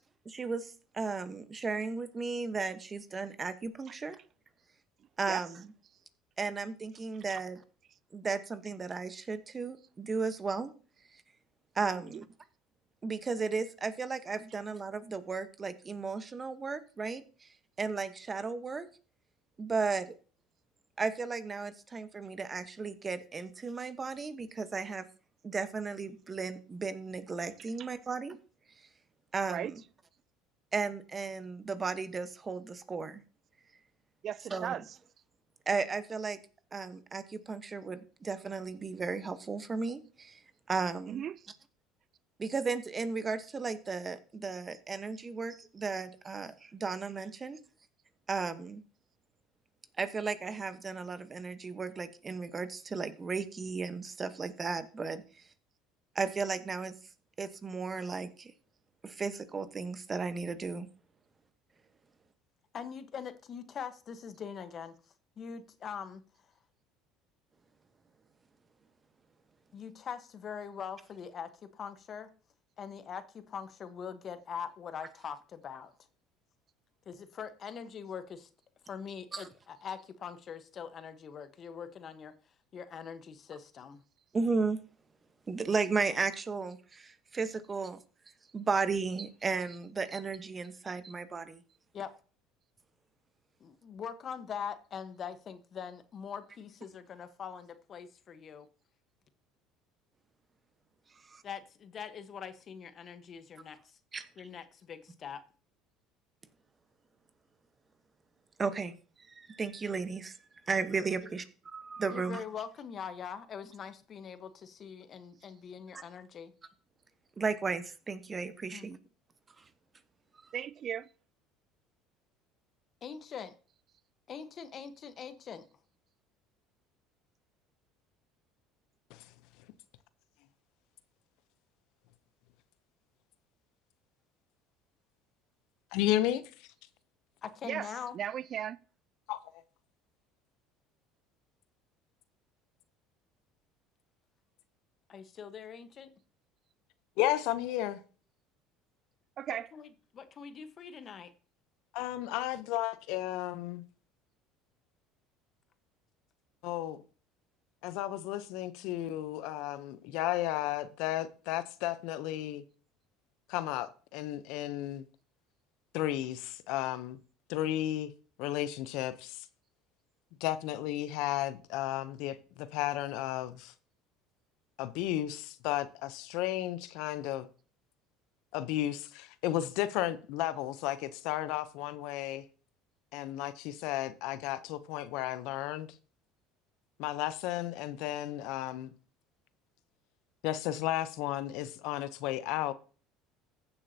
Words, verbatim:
she was um, sharing with me that she's done acupuncture. Yes. Um, and I'm thinking that that's something that I should to do as well. Um, because it is, I feel like I've done a lot of the work, like emotional work, right? And like shadow work, but I feel like now it's time for me to actually get into my body because I have definitely been been neglecting my body. Right. Um, and and the body does hold the score. Yes, it So does. I, I feel like um, acupuncture would definitely be very helpful for me. Um, Mm-hmm. because in in regards to like the the energy work that uh, Donna mentioned, um, I feel like I have done a lot of energy work, like in regards to like Reiki and stuff like that. But I feel like now it's it's more like physical things that I need to do. And you and it, you test. This is Dana again. You um you test very well for the acupuncture, and the acupuncture will get at what I talked about. Because for energy work is for me, it, acupuncture is still energy work. You're working on your your energy system. Mm-hmm. Like my actual physical body and the energy inside my body. Yep. Work on that, and I think then more pieces are going to fall into place for you. That's that is what I see in your energy is your next your next big step. Okay. Thank you, ladies. I really appreciate the You're room. very welcome, Yaya. It was nice being able to see and, and be in your energy. Likewise. Thank you. I appreciate mm-hmm. you. Thank you. Ancient. Ancient, ancient, ancient. Can you hear me? I can yes, now. Now we can. Okay. Are you still there, Ancient? Yes, I'm here. Okay. What can we, what can we do for you tonight? Um, I'd like, um, oh, as I was listening to um, Yaya, that that's definitely come up in in threes. Um, three relationships definitely had um, the the pattern of abuse, but a strange kind of abuse. It was different levels. Like it started off one way, and like she said, I got to a point where I learned my lesson, and then um, just this last one is on its way out.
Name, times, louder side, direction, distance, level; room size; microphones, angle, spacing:
voice 1, 0.2-4.2 5.2-5.7 6.4-7.6 8.1-10.7 11.7-12.3 13.0-17.5 17.8-18.9 19.6-20.1 21.0-25.1 25.4-28.4 29.3-29.8 30.7-33.2 34.5-34.8 35.7-36.4 36.7-40.4 40.7-41.2 42.4-47.6 48.3-48.8 50.0-55.2 56.1-57.0 57.4-58.5 59.0-60.9 79.3-79.5 84.3-84.8 85.5-88.0 88.5-91.6 101.3-101.4 104.1-104.2 108.6-108.9 109.3-110.4 110.7-112.4 115.9-116.0 117.4-119.0 119.6-119.7, right 4 dB, 30° right, 1.1 m, -35 dB
voice 2, 34.2-34.8 41.1-41.4 120.5-121.1 137.6-137.9 138.1-138.8 149.4-149.7, right 9 dB, 50° right, 0.3 m, -36 dB
voice 3, 62.7-64.9 65.4-66.2 69.7-72.3 72.8-75.9 77.0-78.5 78.8-84.0 91.9-92.1 93.6-98.7 101.4-104.0 104.4-105.4 111.2-111.3 112.1-116.5 118.7-118.9 123.0-123.5 124.3-125.6 137.4-138.2 145.1-146.1 149.5-151.3, left 7 dB, 45° left, 1.2 m, -43 dB
voice 4, 135.9-136.7 139.3-139.4 147.2-148.0 151.9-153.8 156.6-157.0 157.8-162.6 163.5-165.1 165.9-167.2 167.5-168.1 168.4-169.5 170.4-173.7 174.8-177.5 178.5-182.5 183.1-186.0 187.0-188.9 190.4-192.7, left 14 dB, 70° left, 0.7 m, -33 dB
15.0 x 7.1 x 2.8 m
hypercardioid pair, 80°, 0 cm